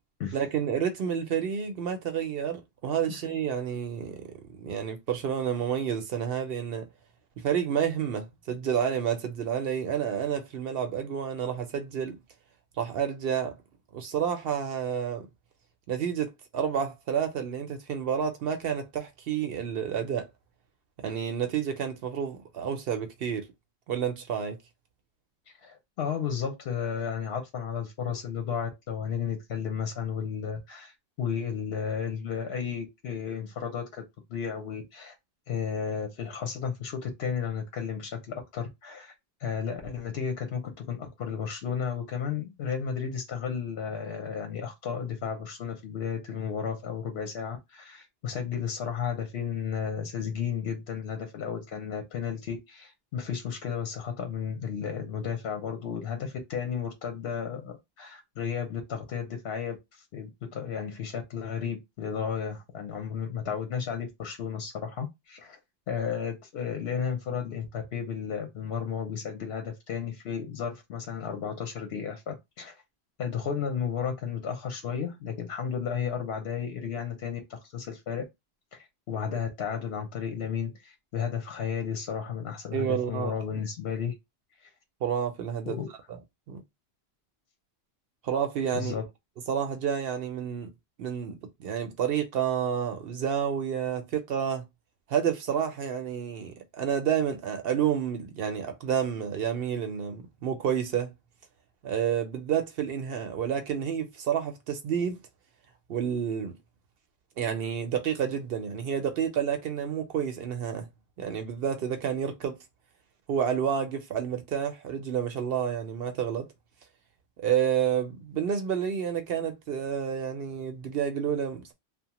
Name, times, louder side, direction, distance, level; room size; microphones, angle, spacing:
voice 1, 0.3-4.3 4.6-6.9 7.4-12.2 12.8-13.6 13.9-15.3 15.9-20.3 21.0-23.5 23.9-24.6 82.7-83.3 85.0-85.8 86.1-86.2 86.5-86.6 88.2-88.9 89.5-90.7 91.0-94.6 95.1-101.1 101.8-105.2 105.9-106.6 107.4-110.9 111.2-112.6 113.3-116.5 117.4-121.7, right 8 dB, 70° right, 0.8 m, -29 dB
voice 2, 25.6-34.0 34.3-35.1 35.5-39.1 39.4-59.8 60.1-65.6 65.9-72.7 73.2-78.2 78.7-84.1 84.6-84.7 85.6-85.9 88.7-89.0, left 7 dB, 80° left, 0.9 m, -33 dB
2.8 x 2.1 x 2.8 m
omnidirectional pair, 1.0 m